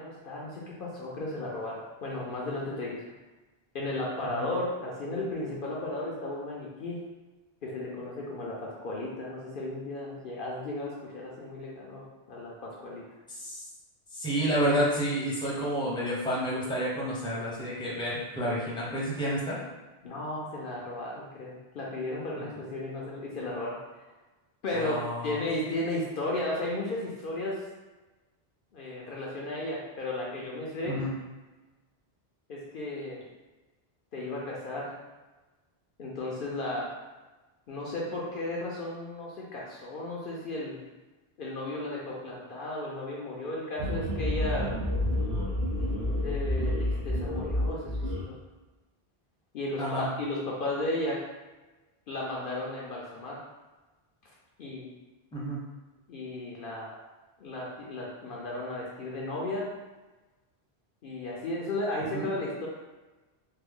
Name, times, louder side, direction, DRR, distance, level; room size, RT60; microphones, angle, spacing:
voice 1, 0.0-3.0 3.7-7.0 7.6-13.0 20.0-23.8 24.6-25.0 25.2-27.6 28.7-31.0 32.5-33.2 34.1-34.9 36.0-36.9 37.7-40.8 41.4-44.7 46.1-48.4 49.5-51.2 52.1-53.4 54.6-54.9 56.1-57.0 57.4-59.7 61.0-62.7, left 2 dB, 60° left, -4 dB, 0.7 m, -34 dB
voice 2, 13.3-13.6 14.1-19.6 22.4-22.5 24.7-25.4 30.8-31.1 49.8-50.1 55.3-55.6 62.0-62.3, equal, 5° left, -6 dB, 0.7 m, -30 dB
sound 1, 43.8-48.3, left 1 dB, 60° right, 0.9 m, -29 dB
3.3 x 2.0 x 3.5 m, 1.2 s
omnidirectional pair, 1.1 m